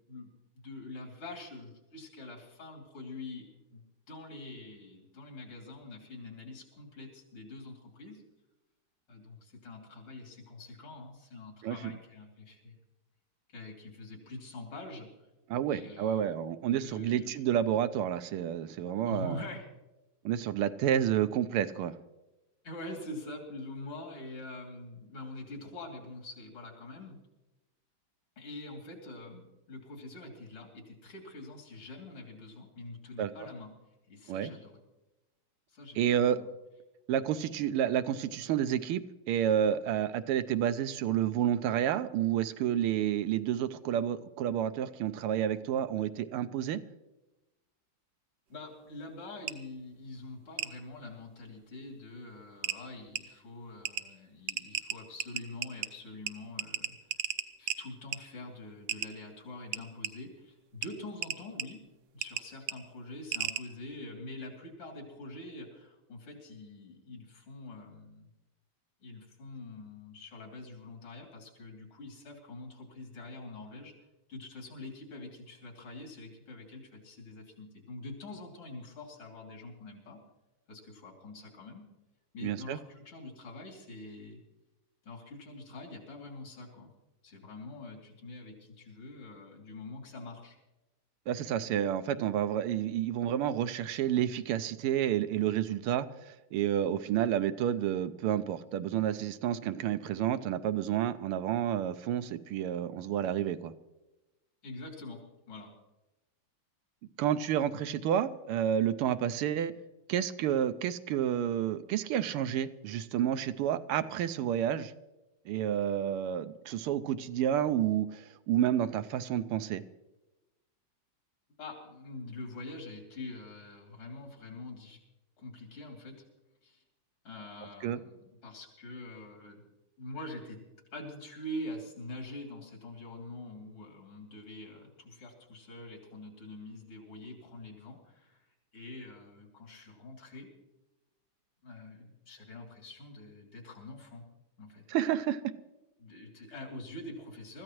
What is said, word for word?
de la vache jusqu'à la fin, le produit dans les, dans les magasins. On a fait une analyse complète des deux entreprises. Euh, donc c'était un travail assez conséquent, hein. C'est un Ouais, travail c'est qui avait fait, qui, a- qui faisait plus de cent pages. Ah ouais, ah ouais, ouais, on on est sur de Et l'étude de laboratoire là, c'est, heu, c'est vraiment, heu, ouais, on est sur de la thèse, heu, complète quoi. ouais, c'est ça, plus ou moins. Et euh, ben, on était trois, mais bon, c'est voilà quand même. Et en fait, euh, le professeur était là, était très présent si jamais on avait besoin, mais il nous tenait pas la D'accord, main. Et ça, ouais j'adorais. Ça, et j'adorais heu, vraiment. la constitu la la constitution des équipes est, heu, a a-t-elle été basée sur le volontariat ou est-ce que les les deux autres collabo collaborateurs qui ont travaillé avec toi ont été imposés? Bah, là-bas, ils, ils ont pas vraiment la mentalité de euh, ah il faut euh, il il faut absolument et absolument euh, tout le temps faire de, de l'aléatoire et de l'imposer. De temps en temps, oui, sur certains projets, c'est imposé, euh, mais la plupart des projets, euh, en fait, ils, ils font euh, ils le font sur la base du volontariat parce que du coup, ils savent qu'en entreprise derrière en Norvège, de toute façon, l'équipe avec qui tu vas travailler, c'est l'équipe avec laquelle tu vas tisser des affinités. Donc de temps en temps, ils nous forcent à avoir des gens qu'on n'aime pas, parce qu'il faut apprendre ça quand même. Mais Bien dans sûr. leur culture du travail, c'est dans leur culture du travail, il n'y a pas vraiment ça, quoi. C'est vraiment, euh, tu te mets avec qui tu veux, euh, du moment que ça marche. Ah, c'est ça, c'est en fait, on va vra ils ils vont vraiment rechercher l'efficacité et et le résultat et heu, au final, la méthode, heu, peu importe. Tu as besoin d'assistance, quelqu'un est présent, tu en as pas besoin, en avant, heu, fonce et puis, heu, on se voit à l'arrivée, quoi. Exactement, voilà. Quand tu es rentré chez toi, heu, le temps a passé. Qu'est-ce que qu'est-ce que qu'est-ce qui a changé justement chez toi après ce voyage et heu, que ce soit au quotidien ou ou même dans ta façon de penser? Bah, mmh, le voyage a été euh, vraiment, vraiment dif- compliqué en fait. Parce que Hem, parce que, heu, moi j'étais habitué à s nager dans cet environnement où, heu, on devait, heu, tout faire tout seul, être en autonomie, se débrouiller, prendre les devants. Et heu, quand je suis rentré, heu, j'avais l'impression de d'être un enfant, en fait. De t à aux yeux des professeurs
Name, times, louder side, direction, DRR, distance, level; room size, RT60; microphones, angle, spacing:
voice 1, 0.0-8.2 9.1-12.8 13.5-15.1 15.7-16.3 16.8-17.4 19.1-19.7 22.6-27.2 28.4-33.7 34.1-34.8 35.7-36.5 48.5-57.2 57.6-61.8 62.1-68.3 69.0-73.9 74.3-80.2 80.7-81.9 82.3-84.4 85.0-86.9 87.2-90.6 104.6-105.2 105.5-105.7 121.6-125.0 125.4-126.2 126.6-126.8 127.2-129.6 130.0-130.6 130.9-138.4 138.7-140.5 141.6-144.2 144.6-144.8 146.0-147.6, left 2 dB, 80° left, 0 dB, 3.9 m, -45 dB
voice 2, 15.5-19.4 20.2-21.9 33.2-33.3 34.3-34.5 36.0-36.4 37.1-46.8 82.4-82.8 91.3-103.7 107.2-109.7 110.1-114.9 115.5-119.8 127.8-128.0 144.9-145.5, right 10 dB, 85° right, 12 dB, 1.6 m, -30 dB
sound 1, 49.5-49.6 50.6-50.7 52.1-52.2 52.6-52.8 53.2-53.3 53.8-54.0 54.5-55.9 56.3-56.4 56.6-57.8 58.1-58.2 58.9-59.1 59.7-60.1 60.8-60.9 61.2-61.6 62.2-62.4 62.7-62.8 63.3-63.6, right 11 dB, 70° right, 1.2 m, -33 dB
23.5 x 14.0 x 3.1 m, 1.0 s
omnidirectional pair, 2.4 m